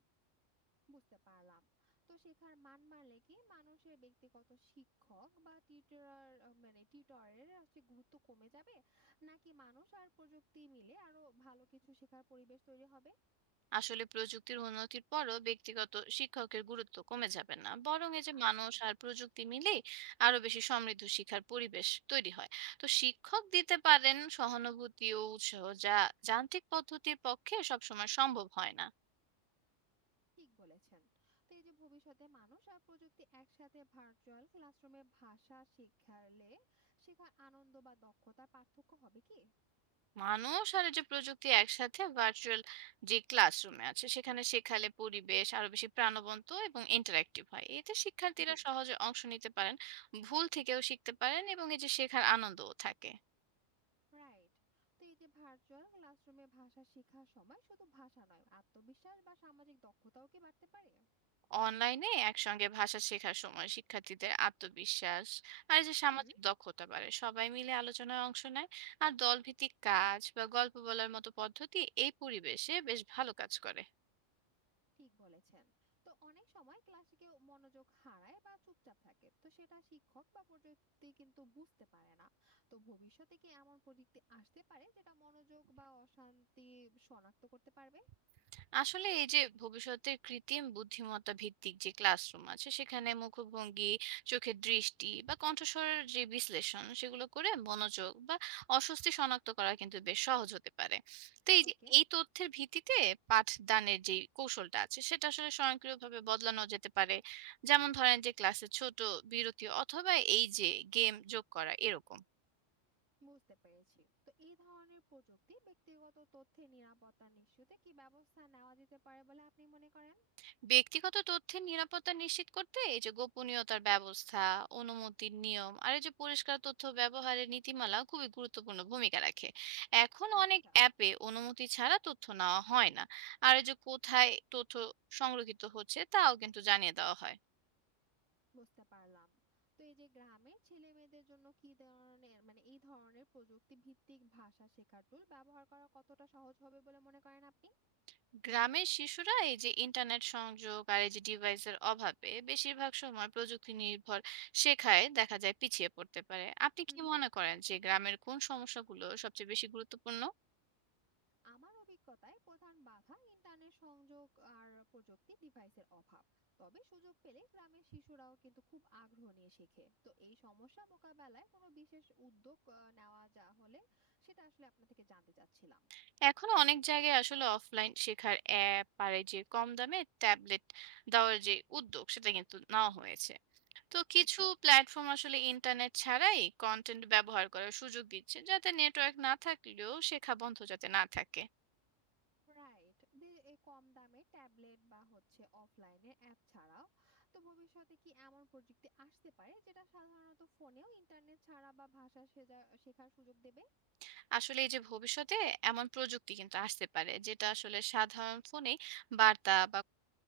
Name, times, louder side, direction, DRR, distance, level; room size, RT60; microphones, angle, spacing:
voice 1, 0.9-13.2 18.3-18.7 30.4-39.5 48.4-48.6 54.1-61.1 66.1-66.4 75.0-88.1 101.6-101.9 113.2-114.1 114.4-120.3 130.3-130.8 138.5-147.7 156.9-157.2 161.4-166.2 166.6-175.9 184.4-184.5 192.5-203.7, right 2 dB, 85° right, 7.2 m, -62 dB
voice 2, 13.7-28.9 40.2-53.2 61.5-73.9 88.5-101.7 101.9-112.2 120.6-137.4 148.4-160.3 176.2-183.4 183.9-191.5 204.0-209.8, right 14 dB, 55° right, 0.6 m, -35 dB
open air
omnidirectional pair, 1.3 m